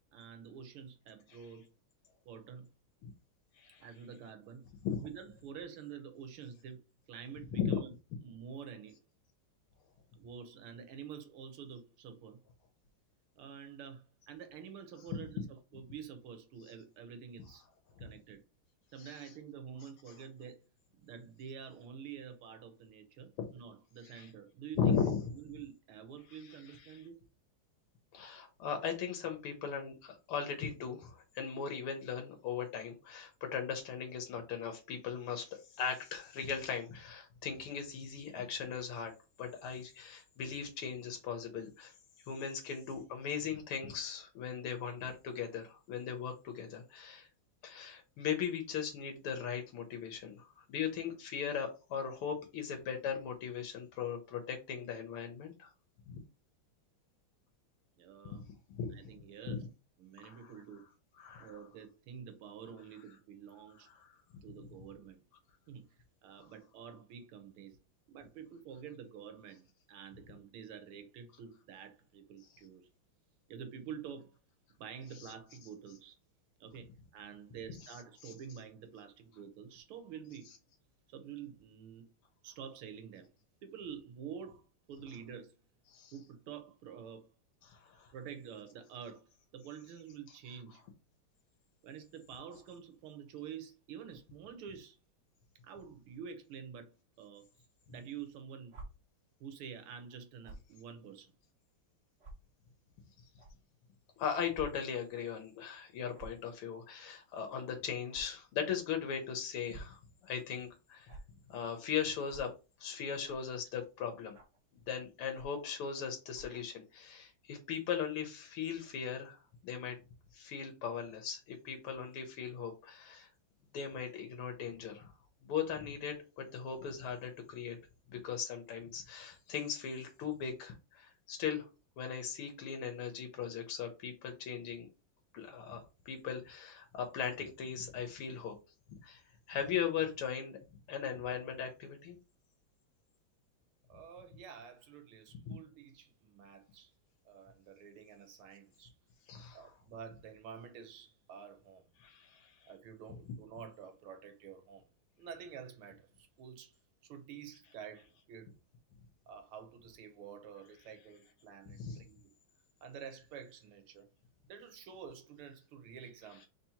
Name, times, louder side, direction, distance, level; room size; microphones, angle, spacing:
voice 1, 0.1-1.7 2.2-2.7 3.8-4.6 5.0-6.8 7.1-7.9 8.2-9.0 10.2-12.4 13.4-15.4 15.7-17.6 18.0-18.4 18.9-20.6 21.0-25.0 25.3-27.2 58.0-58.4 58.9-59.7 60.0-60.8 61.4-63.9 64.4-65.2 65.7-65.8 66.2-67.8 68.1-72.9 73.5-74.3 74.8-76.2 76.6-80.5 81.1-82.1 82.4-83.3 83.6-84.6 84.9-85.6 86.1-87.3 88.1-90.8 91.8-95.0 95.6-96.9 97.2-97.5 97.9-98.8 99.4-101.3 143.9-146.9 147.2-148.9 149.5-151.8 152.7-154.8 155.2-156.7 157.0-158.5 159.3-162.3 162.8-164.1 164.5-166.5, right 7 dB, 85° right, 1.8 m, -48 dB
voice 2, 24.8-25.2 28.1-39.1 39.4-41.9 42.3-47.3 47.6-55.7 56.1-56.2 58.7-58.9 59.5-59.6 60.2-60.4 61.2-61.6 75.2-75.3 78.2-78.3 85.9-86.1 87.7-88.1 104.2-111.1 111.5-112.5 112.8-114.4 114.9-120.0 120.3-123.3 123.7-125.1 125.4-127.8 128.1-131.7 132.0-134.9 135.3-138.5 139.0-139.2 139.5-140.6 140.9-142.2 149.3-149.6 152.0-152.7 161.8-162.0, left 7 dB, 90° left, 1.8 m, -38 dB
sound 1, 98.7-98.9 100.4-100.7 101.4-101.5 102.2-102.3 103.4-103.5 104.5-104.7 105.0-105.1 106.1-106.4 108.1-108.2 109.5-110.0 111.1-111.2 112.2-112.5 113.2-113.5 114.3-114.6 115.3-115.6 116.3-116.6, right 2 dB, 45° right, 0.9 m, -49 dB
4.2 x 2.8 x 4.3 m
omnidirectional pair, 2.3 m